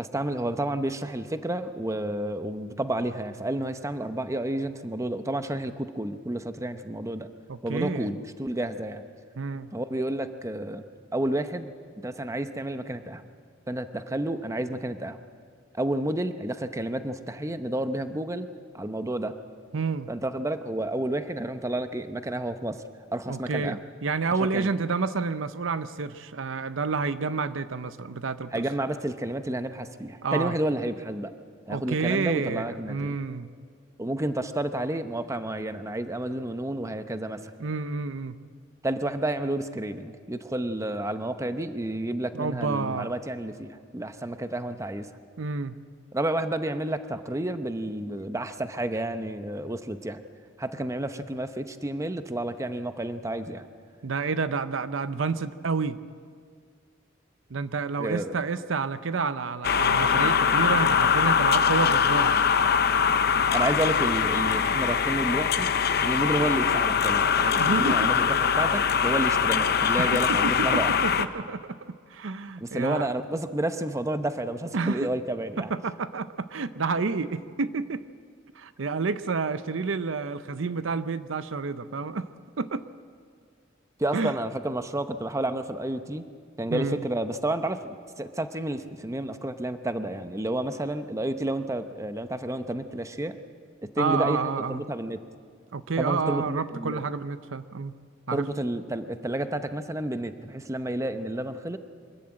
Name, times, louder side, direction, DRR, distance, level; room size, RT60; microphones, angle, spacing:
voice 1, 0.0-7.3 7.6-9.0 9.7-10.8 11.1-13.2 13.7-15.2 15.7-18.5 18.7-19.3 20.1-22.8 23.1-23.8 24.5-24.7 28.5-31.3 31.7-33.2 34.0-37.5 38.8-45.1 46.1-50.2 50.6-53.7 58.0-58.3 63.5-65.7 66.0-71.0 72.6-75.7 84.0-86.3 86.6-87.8 88.2-93.3 94.0-95.2 96.0-97.0 98.3-101.8, right 1 dB, 15° right, 9 dB, 0.7 m, -30 dB
voice 2, 7.5-8.1 9.4-9.7 19.7-20.1 23.3-23.8 24.0-28.6 30.2-30.5 31.7-33.5 37.6-38.4 42.3-43.1 45.4-45.8 54.0-56.0 57.5-62.4 67.6-68.1 70.0-71.6 72.1-73.1 74.7-75.1 75.7-78.0 78.6-82.3 82.6-82.8 84.1-84.3 86.7-87.0 94.0-94.8 95.7-97.9 98.3-98.4, right 4 dB, 70° right, 13 dB, 0.7 m, -29 dB
sound 1, 59.6-71.3, left 7 dB, 55° left, 0.7 m, -23 dB
24.5 x 14.0 x 8.7 m, 2.1 s
head